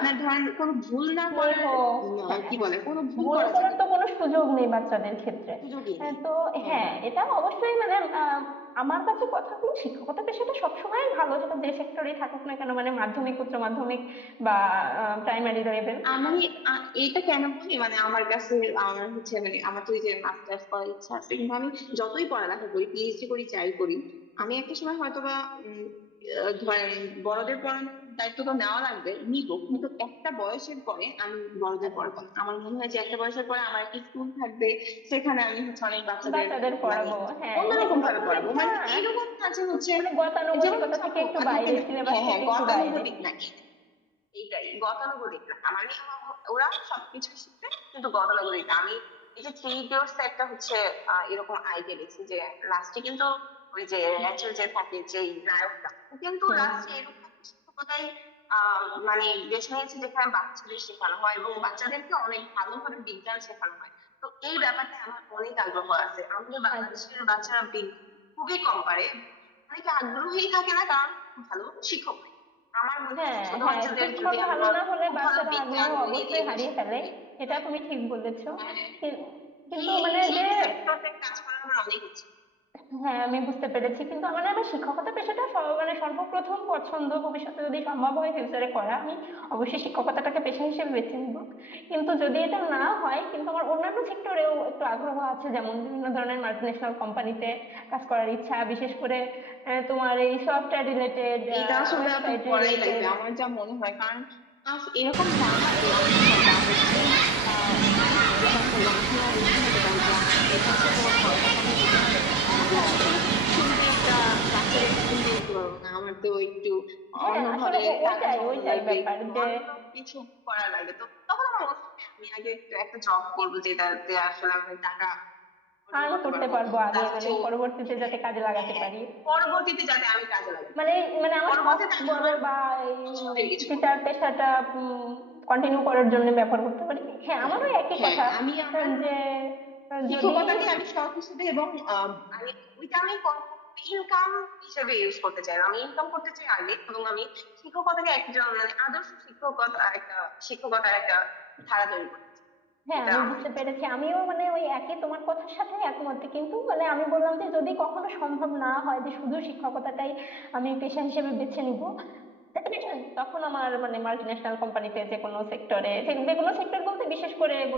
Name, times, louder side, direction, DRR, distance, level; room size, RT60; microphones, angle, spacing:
voice 1, 0.0-3.6 5.6-6.2 6.6-7.0 16.0-37.1 37.5-40.1 40.5-43.5 44.3-49.0 49.4-53.4 53.7-55.9 56.2-57.1 57.4-57.5 57.9-63.9 64.2-67.9 68.4-69.3 69.7-71.2 71.5-72.2 72.7-76.7 77.0-77.1 77.5-77.6 78.6-79.0 79.7-82.1 101.5-104.4 104.6-112.2 112.6-125.3 126.0-126.6 126.9-127.6 128.0-128.2 128.5-128.9 129.3-130.7 131.5-132.4 133.1-133.8 137.4-137.7 137.9-139.1 140.1-147.4 147.7-149.1 149.4-151.3 151.7-152.2 153.0-153.4, left 5 dB, 20° left, 13 dB, 0.3 m, -29 dB
voice 2, 1.3-2.0 2.3-2.6 3.2-16.0 24.6-24.7 29.7-29.8 36.2-39.0 40.0-40.7 41.1-42.1 42.4-43.0 56.5-56.7 66.7-66.8 73.2-77.1 77.4-78.8 79.0-79.3 79.7-80.8 82.9-103.1 112.7-113.0 117.2-119.6 125.9-129.1 130.8-138.3 138.7-139.5 139.9-140.6 152.9-161.9 162.5-167.7, right 1 dB, 10° right, 6 dB, 0.9 m, -28 dB
Clock, 46.7-46.9 47.7-47.8 48.7-48.9 49.2-49.3 49.6-49.8 50.7-50.8, right 7 dB, 35° right, 0.5 m, -37 dB
sound 1, 105.1-115.4, right 6 dB, 75° right, 0.8 m, -23 dB
10.5 x 5.2 x 7.9 m, 1.5 s
cardioid pair, 105°, 19 cm